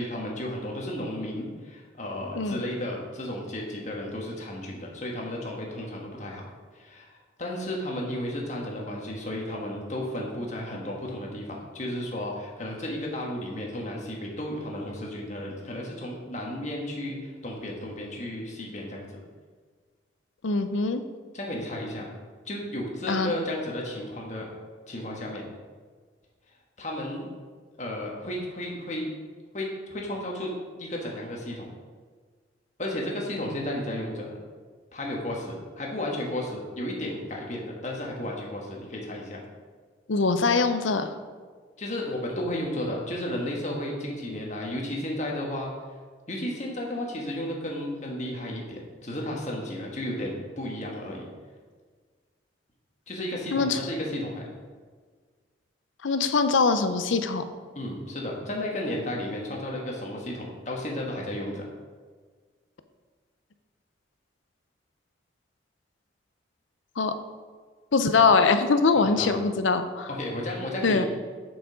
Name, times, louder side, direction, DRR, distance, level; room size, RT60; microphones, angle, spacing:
voice 1, 0.0-6.5 6.7-19.2 21.3-22.1 22.4-24.5 24.9-25.5 26.8-27.3 27.8-29.1 29.5-30.5 30.8-31.7 32.8-34.4 34.9-39.4 41.8-45.7 46.3-51.3 53.1-54.5 57.7-61.6 69.2-69.4 70.1-71.1, left 1 dB, 40° left, -1 dB, 1.5 m, -33 dB
voice 2, 20.4-21.0 23.1-23.3 40.1-41.1 53.5-53.8 56.0-57.4 67.0-67.1 67.9-70.1 70.8-71.0, left 4 dB, 85° left, 9 dB, 0.6 m, -22 dB
7.0 x 6.3 x 5.1 m, 1.5 s
head